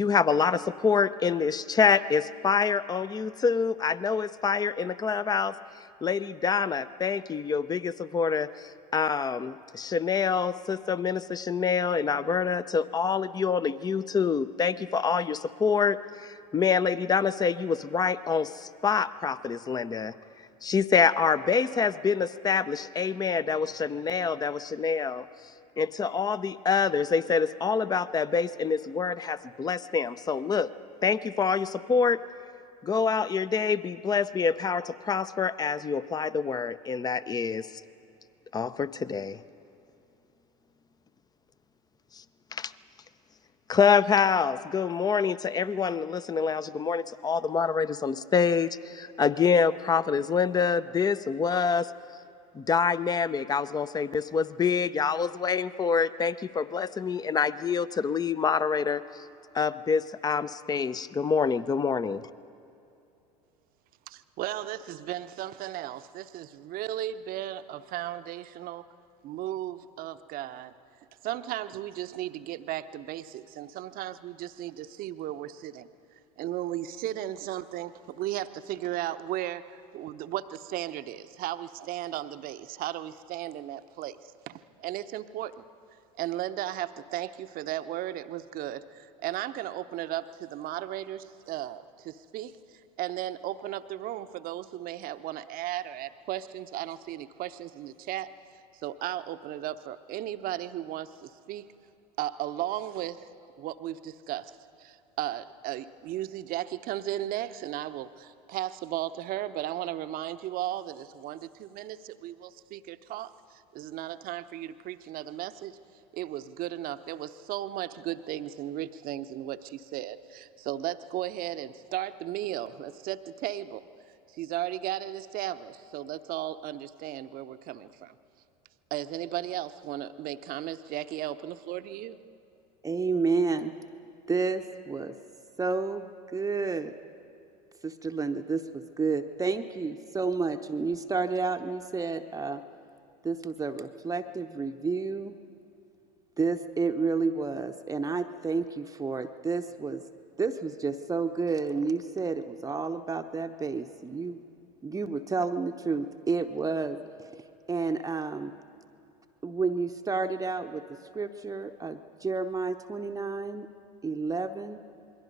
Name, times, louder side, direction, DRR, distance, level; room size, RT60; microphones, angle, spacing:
voice 1, 0.0-5.6 6.0-20.1 20.6-25.2 25.8-30.7 31.0-32.2 32.8-37.7 38.5-39.4 42.5-42.7 43.7-51.9 52.5-59.0 59.5-62.2, left 6 dB, 20° left, 16 dB, 0.6 m, -26 dB
voice 2, 64.1-68.9 69.2-70.7 71.2-75.9 76.4-84.2 84.5-85.6 86.2-98.3 98.8-101.7 102.2-103.3 103.6-104.5 104.8-115.8 116.1-123.8 124.3-128.2 128.9-132.2, right 13 dB, 45° right, 11 dB, 0.8 m, -35 dB
voice 3, 132.8-133.7 134.3-135.1 135.6-136.0 136.3-136.9 137.8-142.6 143.2-145.3 146.4-150.0 150.4-154.4 154.8-157.3 157.7-158.5 159.4-160.8 161.1-163.7 164.0-164.8, right 4 dB, 15° right, 6 dB, 0.8 m, -30 dB
28.0 x 22.0 x 5.4 m, 2.7 s
hypercardioid pair, 80°, 21 cm